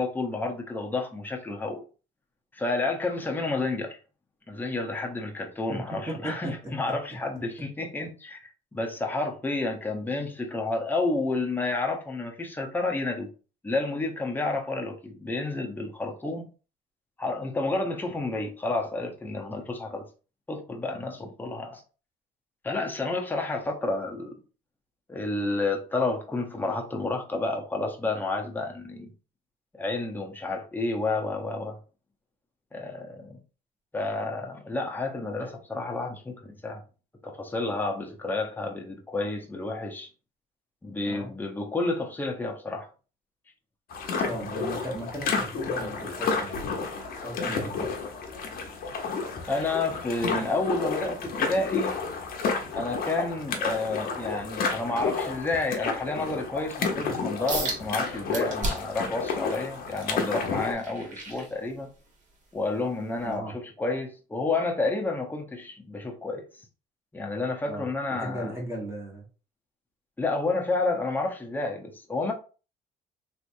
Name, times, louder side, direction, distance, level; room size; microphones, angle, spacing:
voice 1, 0.0-1.8 2.5-4.0 4.5-13.3 13.6-16.5 17.2-20.1 20.5-21.8 22.6-24.3 25.1-29.1 29.7-31.8 32.7-33.4 33.9-36.8 37.2-40.1 40.8-42.9 49.5-52.0 52.7-61.9 62.5-66.5 67.1-68.5 70.2-72.3, left 2 dB, 10° left, 0.8 m, -30 dB
voice 2, 6.1-6.7 41.1-41.3 44.3-46.8 47.2-47.9 63.2-63.5 67.6-67.8 68.1-69.3, right 1 dB, 15° right, 1.2 m, -36 dB
sound 1, 43.9-60.7, left 4 dB, 60° left, 0.9 m, -31 dB
sound 2, 57.5-57.8 58.3-59.0 59.5-62.1 62.6-62.8 63.3-63.4, right 2 dB, 45° right, 1.5 m, -34 dB
3.2 x 3.1 x 2.6 m
cardioid pair, 110°, 17 cm